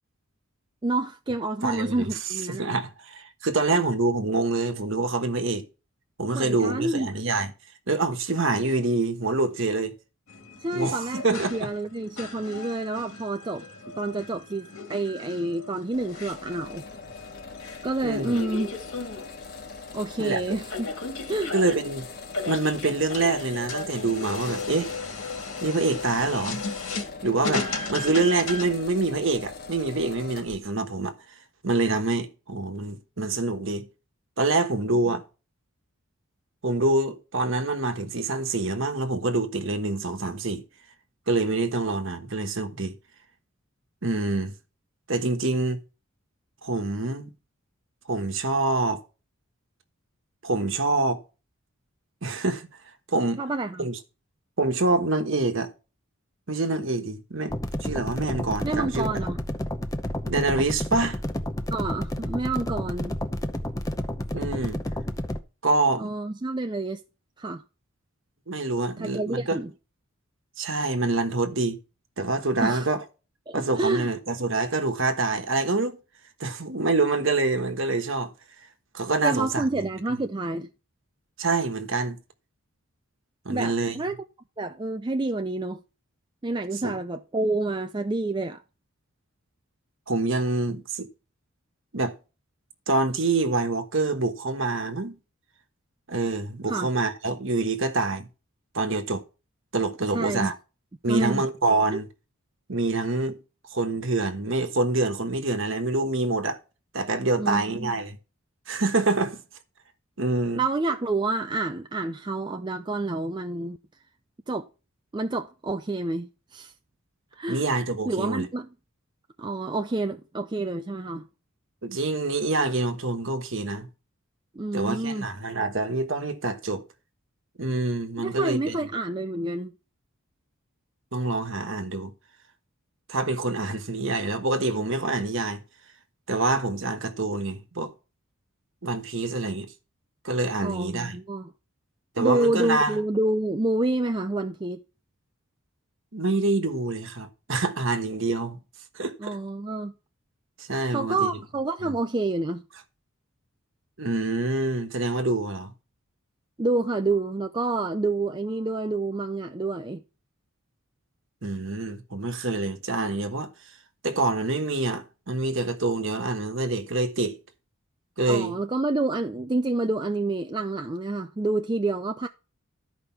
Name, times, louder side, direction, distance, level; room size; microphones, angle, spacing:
voice 1, 0.8-2.7 3.5-3.8 6.3-7.1 10.6-16.8 17.8-18.7 19.9-20.9 21.3-21.5 53.4-53.9 58.6-59.4 61.7-63.2 66.0-67.0 67.4-67.6 69.0-69.7 72.6-72.9 73.5-74.1 79.2-80.7 83.5-84.2 84.6-85.8 86.4-88.6 96.7-96.9 100.1-100.5 101.1-101.4 101.9-102.0 107.4-107.9 110.5-113.8 114.5-114.7 115.1-116.7 117.4-117.6 118.1-118.7 119.4-121.3 124.5-125.3 128.2-129.7 140.6-141.5 142.2-144.8 149.2-149.9 150.9-152.6 156.6-160.0 168.2-172.3, right 2 dB, 20° right, 0.4 m, -28 dB
voice 2, 1.6-2.1 2.5-5.6 6.2-7.5 7.9-9.9 10.7-11.7 18.0-18.4 20.2-20.6 21.5-22.1 22.4-24.9 25.6-26.6 27.2-31.4 31.6-33.9 34.4-35.2 36.6-40.6 41.3-42.9 44.0-44.5 45.1-45.8 46.6-47.3 48.1-49.0 50.4-51.2 52.2-52.7 53.1-53.4 53.8-54.0 54.6-55.7 56.5-57.5 57.8-59.2 60.3-61.2 64.3-64.8 65.6-66.2 68.5-69.6 70.6-71.8 72.2-73.0 73.5-76.0 76.4-78.3 78.9-79.6 80.1-80.2 81.4-82.2 83.4-84.0 86.8-87.0 90.1-91.1 91.9-92.1 92.9-95.1 96.1-98.3 98.7-99.2 99.7-100.5 101.0-102.1 102.7-103.4 103.7-106.6 106.9-108.2 108.7-109.4 110.2-110.6 117.5-118.5 121.8-123.9 124.7-126.8 127.6-128.8 131.1-132.1 133.1-135.6 136.3-137.9 138.8-139.7 140.2-141.2 142.2-143.0 146.1-148.6 148.9-149.4 150.6-151.3 151.8-151.9 154.0-155.7 161.4-163.5 164.0-167.4 168.2-168.6, right 3 dB, 60° right, 1.3 m, -26 dB
sound 1, 10.3-28.8, left 3 dB, 70° left, 2.3 m, -36 dB
sound 2, 15.9-30.6, left 4 dB, 45° left, 1.4 m, -42 dB
sound 3, 57.5-65.4, left 1 dB, 15° left, 0.7 m, -31 dB
13.0 x 5.1 x 5.7 m
head